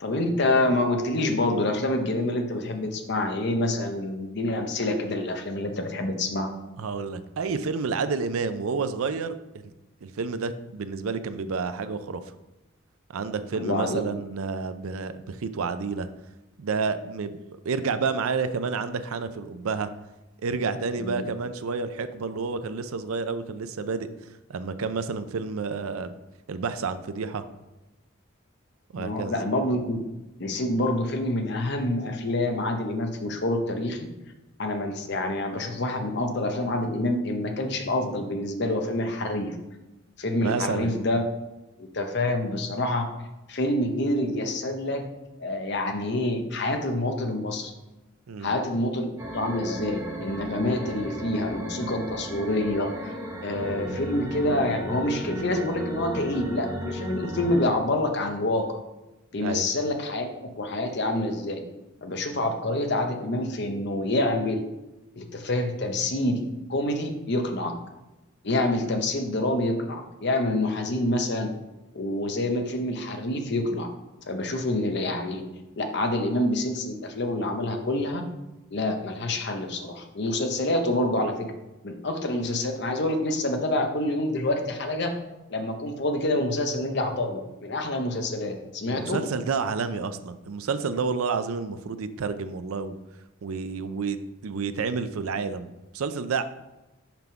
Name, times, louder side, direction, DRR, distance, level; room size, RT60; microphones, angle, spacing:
voice 1, 0.0-6.5 13.5-14.0 21.0-21.2 29.0-30.0 30.4-34.1 34.6-39.5 40.2-41.2 41.8-43.1 43.5-45.1 45.4-47.7 48.4-49.0 49.3-53.1 53.4-58.7 59.3-61.6 62.0-64.7 65.2-67.7 68.4-71.5 71.9-73.9 74.3-75.4 75.8-78.2 78.7-81.5 81.8-85.1 85.5-89.2, left 1 dB, 55° left, 5 dB, 0.8 m, -27 dB
voice 2, 6.8-9.7 10.0-12.2 13.1-16.1 16.6-19.9 20.4-24.1 24.5-26.2 26.5-27.4 28.9-29.3 40.4-41.0 48.3-48.5 59.4-59.7 88.9-92.9 93.4-94.2 94.4-96.4, right 4 dB, 80° right, 11 dB, 0.5 m, -30 dB
sound 1, 49.2-57.6, equal, 15° right, 0.9 m, -35 dB
5.9 x 3.5 x 5.8 m, 1.0 s
head